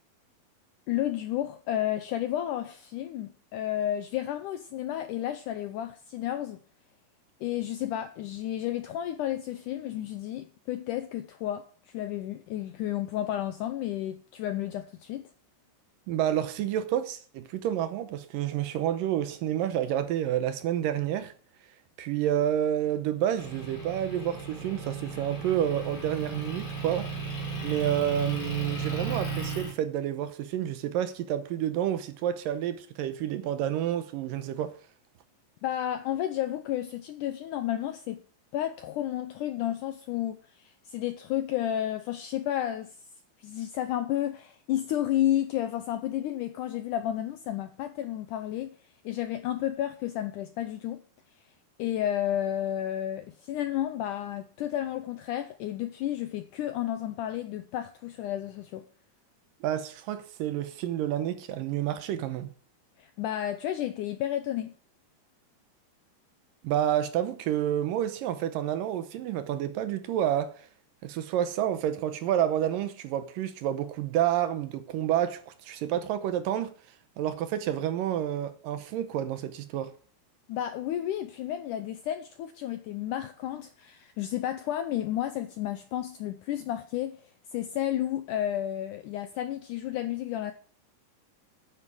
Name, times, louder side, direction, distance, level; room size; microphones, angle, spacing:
voice 1, 0.9-6.6 7.4-15.2 35.6-38.2 38.5-43.0 43.4-48.8 49.1-51.0 51.8-58.9 63.0-64.7 80.5-90.5, left 12 dB, 90° left, 1.8 m, -32 dB
voice 2, 16.1-21.3 22.0-27.1 27.6-34.7 59.6-62.5 66.6-70.6 71.0-76.7 77.2-79.9, right 11 dB, 75° right, 2.3 m, -29 dB
Motor vehicle (road) / Engine, 23.4-29.7, right 5 dB, 40° left, 4.7 m, -35 dB
10.0 x 9.0 x 4.7 m
omnidirectional pair, 4.4 m